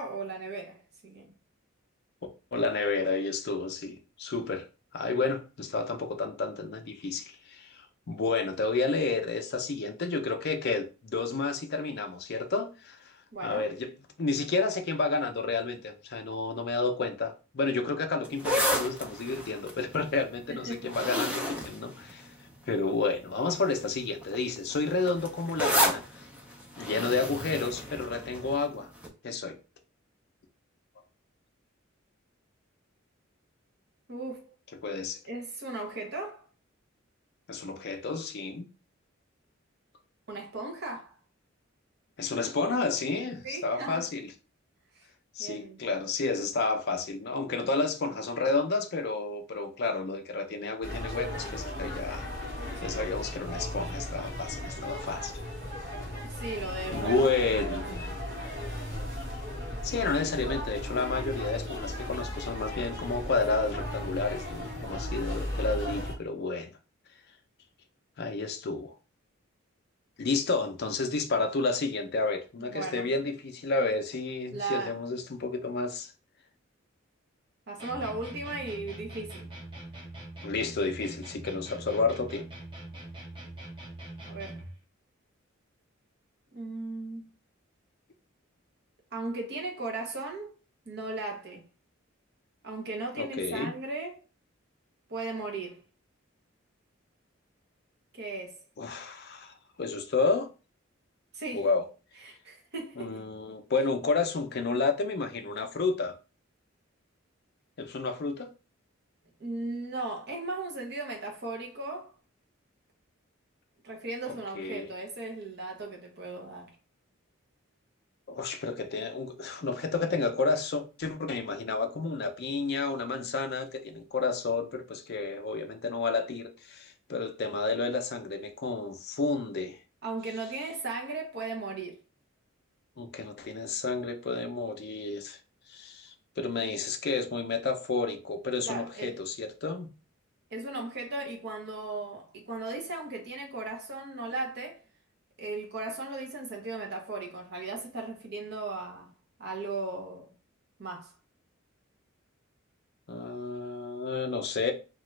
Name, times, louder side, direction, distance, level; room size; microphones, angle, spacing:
voice 1, 0.0-1.3 13.3-13.6 20.5-20.9 34.1-34.5 35.3-36.4 40.3-41.1 43.4-44.0 45.4-45.8 54.8-54.9 56.2-58.1 72.6-73.1 74.5-75.0 77.7-79.5 84.2-84.6 86.5-87.3 89.1-90.5 90.9-91.6 92.6-94.2 95.1-95.8 98.1-98.6 101.3-101.7 102.2-103.2 109.4-112.1 113.8-116.7 130.0-131.9 138.6-139.2 140.5-144.8 145.4-149.1 149.4-150.3 150.8-151.1, right 3 dB, 55° right, 0.9 m, -37 dB
voice 2, 2.5-4.7 4.9-13.1 13.4-13.9 14.2-22.3 22.7-26.0 26.8-28.9 29.2-29.6 34.8-35.2 37.5-38.6 42.2-44.3 45.4-52.2 52.8-55.4 56.9-58.0 59.8-66.7 68.2-68.9 70.2-76.1 80.4-82.5 93.2-93.7 98.8-100.5 101.5-101.8 103.0-106.1 107.8-108.5 114.6-114.9 118.3-129.8 133.0-135.4 135.7-139.9 153.1-154.7, left 4 dB, 55° left, 0.5 m, -31 dB
sound 1, 18.2-22.7 23.4-23.7 24.0-28.6 29.0-29.1, equal, 5° right, 0.4 m, -31 dB
sound 2, 50.8-66.1, left 1 dB, 70° right, 1.4 m, -36 dB
sound 3, 77.8-84.8, right 1 dB, 25° right, 0.8 m, -43 dB
2.8 x 2.4 x 3.0 m
head